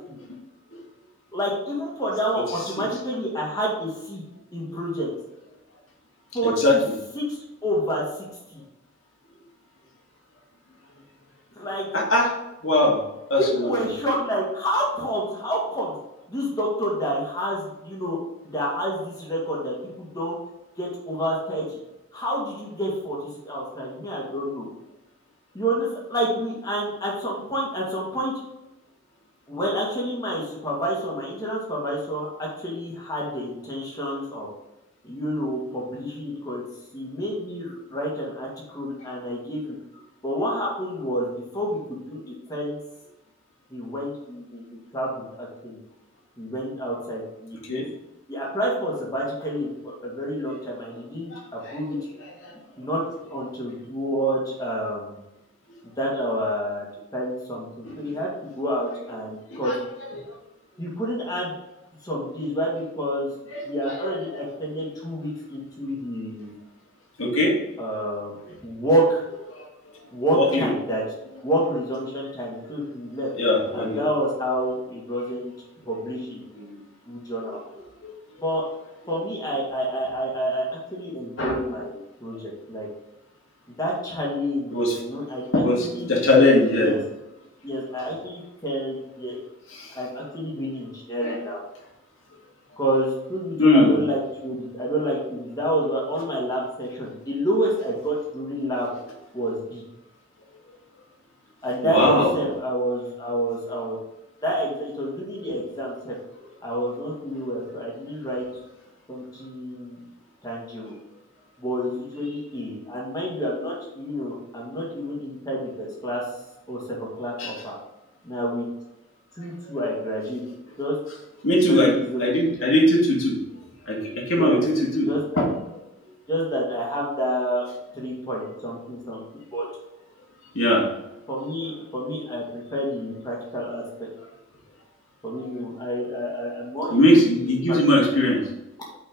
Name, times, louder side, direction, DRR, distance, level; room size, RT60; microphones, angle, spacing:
voice 1, 1.3-4.2 4.5-5.1 6.3-6.8 7.1-7.4 7.6-8.0 8.5-8.6 11.6-11.9 13.4-15.9 16.3-18.2 18.4-20.3 20.8-21.8 22.1-23.2 23.4-24.7 25.5-28.3 29.5-34.5 35.0-36.6 36.9-39.8 40.2-42.8 43.7-45.8 46.4-47.6 48.3-52.0 52.8-53.0 53.3-55.2 56.0-56.9 57.1-59.7 60.8-61.5 62.0-63.3 63.7-66.5 67.8-69.2 70.1-71.0 71.4-73.3 73.7-75.5 75.9-76.8 77.1-77.6 78.4-78.6 79.1-82.9 83.8-84.7 85.0-85.4 85.9-86.0 86.4-87.0 87.6-89.4 89.9-91.6 92.8-98.9 99.3-99.8 101.6-104.0 104.4-106.1 106.6-108.4 109.1-110.0 110.4-110.9 111.6-116.2 116.7-117.7 118.2-118.6 119.4-120.4 120.8-121.0 121.7-122.2 124.3-124.6 125.1-125.4 126.3-127.7 127.9-129.7 131.3-134.1 135.2-137.0 137.7-137.8, equal, 20° left, -4 dB, 2.0 m, -28 dB
voice 2, 6.4-6.9 11.9-12.3 12.6-13.0 13.3-13.8 47.7-47.9 51.3-51.8 52.4-52.6 57.8-58.2 59.5-59.8 60.1-60.4 63.5-64.5 67.2-67.6 69.5-69.7 70.3-70.7 73.3-74.0 77.4-77.5 78.0-78.1 81.4-81.8 84.7-85.0 85.5-87.0 88.0-88.1 89.7-90.0 91.2-91.4 93.6-94.0 101.8-102.3 117.4-117.5 121.4-123.4 123.9-125.1 125.4-125.5 126.0-126.1 130.5-130.9 135.4-135.5 136.9-138.5, left 1 dB, 85° left, -1 dB, 2.1 m, -21 dB
5.8 x 5.6 x 3.9 m, 0.92 s
head